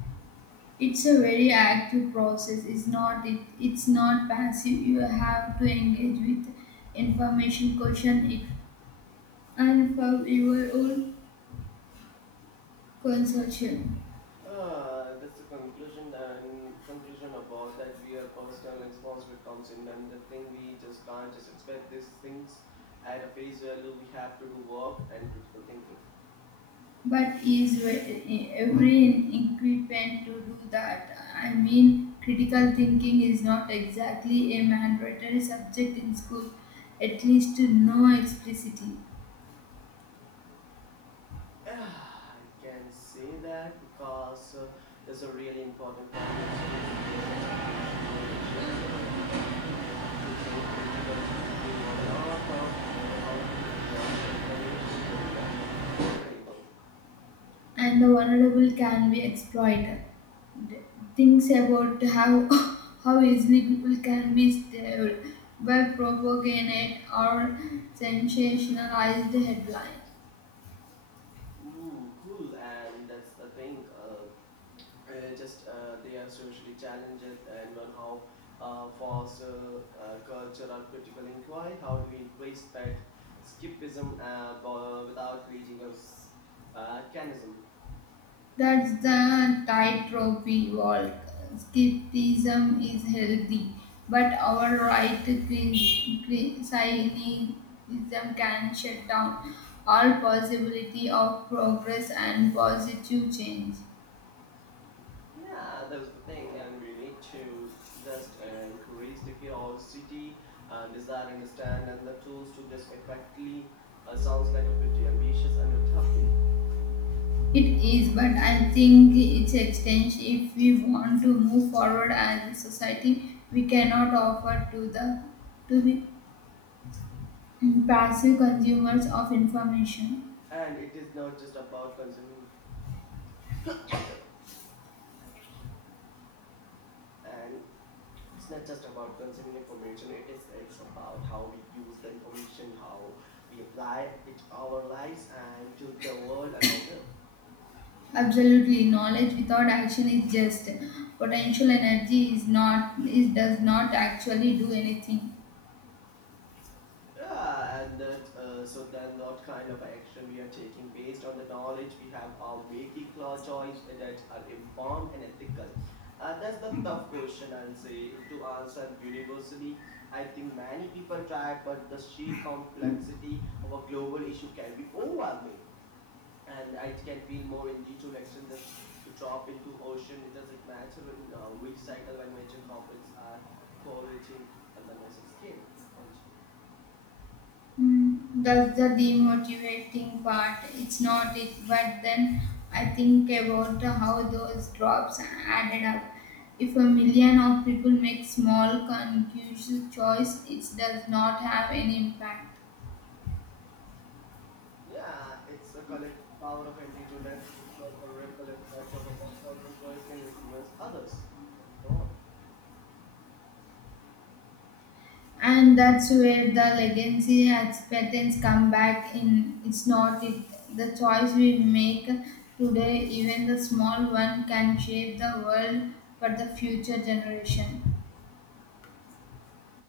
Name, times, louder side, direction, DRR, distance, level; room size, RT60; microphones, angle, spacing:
voice 1, 0.8-6.4 6.9-8.4 9.6-11.0 13.0-14.0 27.0-31.0 31.3-31.9 32.3-36.4 37.0-38.9 57.8-59.9 60.6-60.8 61.2-62.7 63.0-65.1 65.6-69.9 88.6-91.1 91.7-93.7 94.1-97.5 97.9-99.3 99.9-103.7 117.5-122.5 122.8-123.2 123.5-125.1 125.7-126.0 127.6-130.2 146.6-146.7 148.1-150.7 151.2-155.2 166.7-166.9 172.3-172.4 172.8-173.0 187.8-192.3 192.7-196.0 196.6-202.4 215.4-220.4 220.7-222.2 222.6-225.8 226.2-227.8, left 6 dB, 70° left, 4 dB, 0.9 m, -24 dB
voice 2, 14.3-26.0 41.6-49.9 50.2-56.6 57.6-57.7 71.5-74.3 75.1-86.3 86.7-87.6 105.3-113.7 114.0-116.3 130.5-132.5 133.6-134.3 137.2-137.6 138.3-147.0 156.5-156.7 157.1-175.6 176.5-183.4 183.8-184.4 184.7-185.6 185.9-186.1 204.8-206.1 206.4-211.2 211.8-212.1, left 1 dB, 40° left, -7 dB, 1.6 m, -41 dB
sound 1, 46.1-56.2, right 3 dB, 60° right, 1.7 m, -33 dB
sound 2, 114.1-120.0, left 8 dB, 85° right, 1.8 m, -26 dB
4.1 x 4.0 x 2.7 m, 0.63 s
omnidirectional pair, 1.7 m